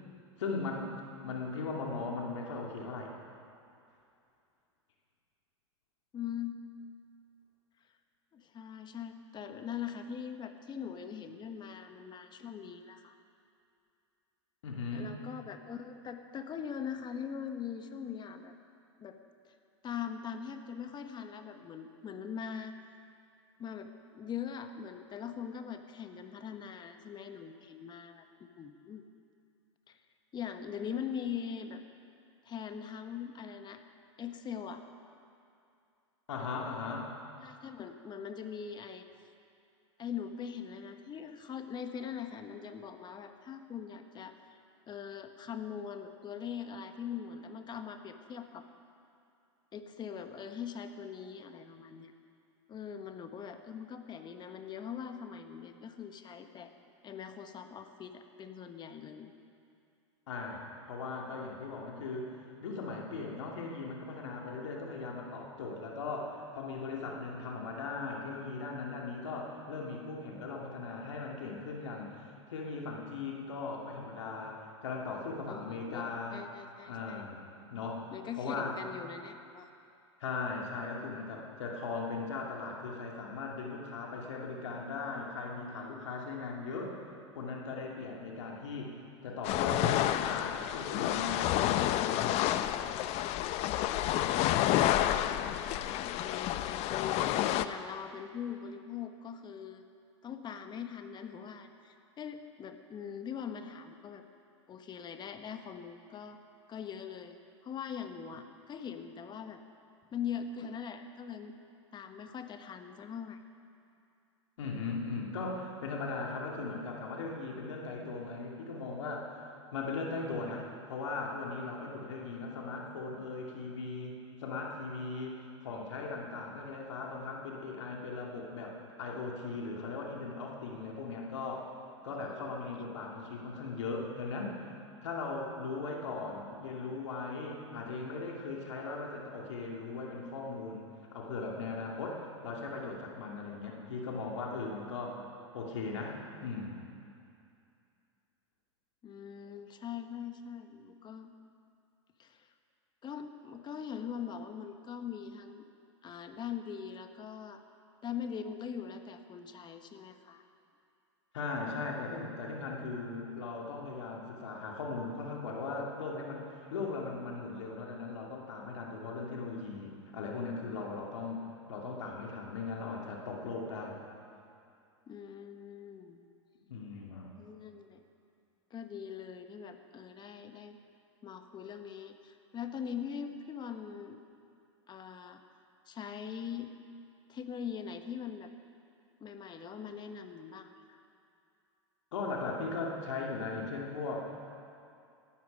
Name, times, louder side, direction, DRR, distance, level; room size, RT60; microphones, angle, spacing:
voice 1, 0.4-0.9 1.2-3.2 14.6-15.1 36.3-37.1 60.3-76.4 76.9-77.4 77.7-78.1 78.4-78.8 80.2-87.0 87.3-92.3 114.6-119.4 119.7-131.7 132.0-134.6 135.0-145.2 145.5-146.8 161.3-174.0 176.7-177.4 192.1-194.4, left 4 dB, 75° left, -1 dB, 2.4 m, -38 dB
voice 2, 6.1-6.6 8.3-13.2 14.9-18.5 19.0-19.2 19.4-19.5 19.8-22.7 23.6-28.2 28.6-29.0 29.9-30.0 30.3-31.8 32.4-33.8 34.2-34.8 37.4-39.1 40.0-44.3 44.9-48.6 49.7-52.1 52.7-56.7 57.0-59.3 75.5-77.3 78.1-79.7 94.7-99.8 100.2-104.2 104.7-106.4 106.7-107.4 107.6-109.6 110.1-111.5 111.9-113.4 132.0-132.8 149.0-151.4 152.2-152.5 153.0-155.6 156.0-157.6 158.0-160.4 161.8-161.9 175.1-176.2 177.4-178.0 178.7-180.8 181.2-184.2 184.9-185.4 185.9-186.7 187.3-188.5 189.2-191.0, left 7 dB, 30° left, 7 dB, 1.2 m, -42 dB
Seawaves inside a seacave, 89.4-97.7, left 13 dB, 45° left, 0.7 m, -30 dB
18.5 x 13.0 x 5.2 m, 2.5 s
hypercardioid pair, 95°, 15 cm